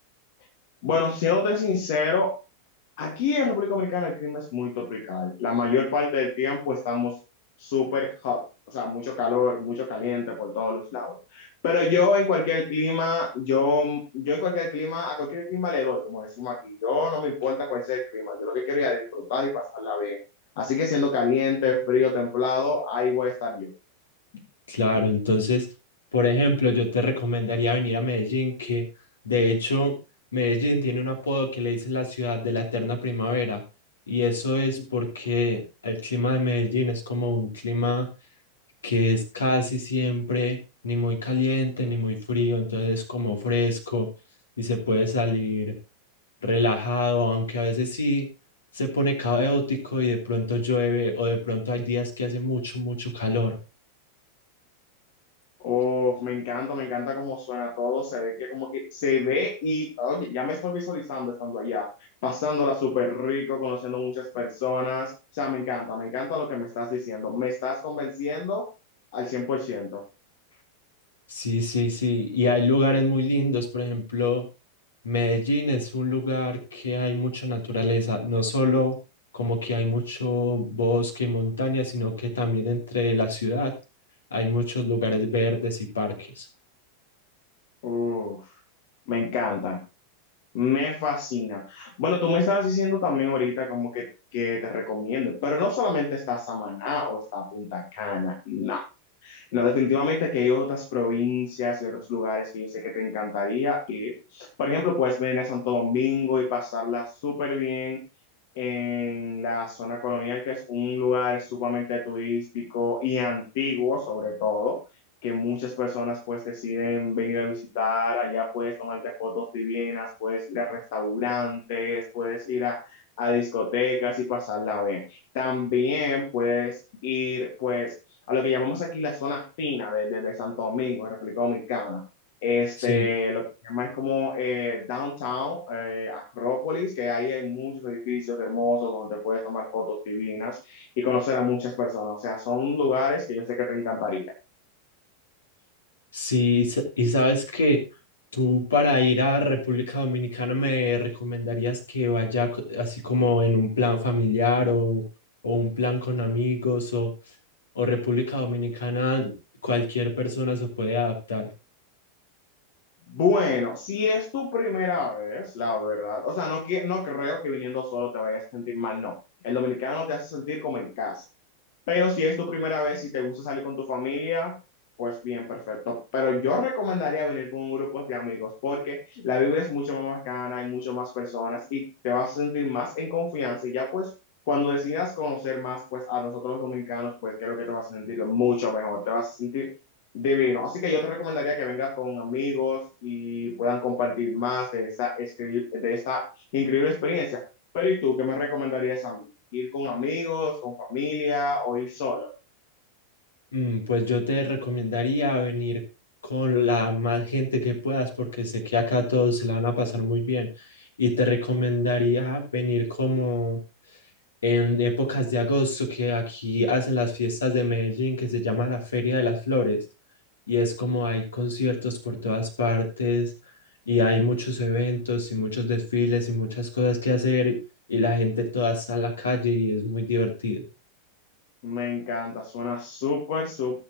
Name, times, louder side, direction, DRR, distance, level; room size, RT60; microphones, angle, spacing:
voice 1, 0.8-2.4 3.0-7.2 7.6-20.2 20.6-23.7 34.8-34.9 55.6-61.9 62.2-68.7 69.1-70.0 87.8-88.5 89.1-89.8 90.5-98.8 99.2-108.0 108.6-114.8 115.2-127.9 128.3-132.0 132.4-144.3 163.1-169.1 169.4-171.2 171.9-174.5 175.0-184.1 184.5-189.7 190.1-197.4 197.7-202.3 231.6-233.8, left 4 dB, 50° left, 1 dB, 1.9 m, -27 dB
voice 2, 24.7-25.7 26.1-28.8 29.2-29.9 30.3-33.6 34.1-38.1 38.8-40.6 40.8-44.1 44.6-45.7 46.4-48.3 48.7-53.6 71.3-74.4 75.0-79.0 79.3-83.7 84.3-86.5 132.9-133.1 146.1-147.8 148.3-155.0 155.4-157.1 157.7-159.3 159.6-161.5 203.5-205.8 206.2-210.5 211.0-213.6 214.4-219.8 220.5-223.3 223.9-227.6 227.9-230.6, left 2 dB, 70° left, 2 dB, 3.1 m, -25 dB
18.0 x 7.4 x 3.0 m, 0.30 s
figure-of-eight pair, 90°, 0 cm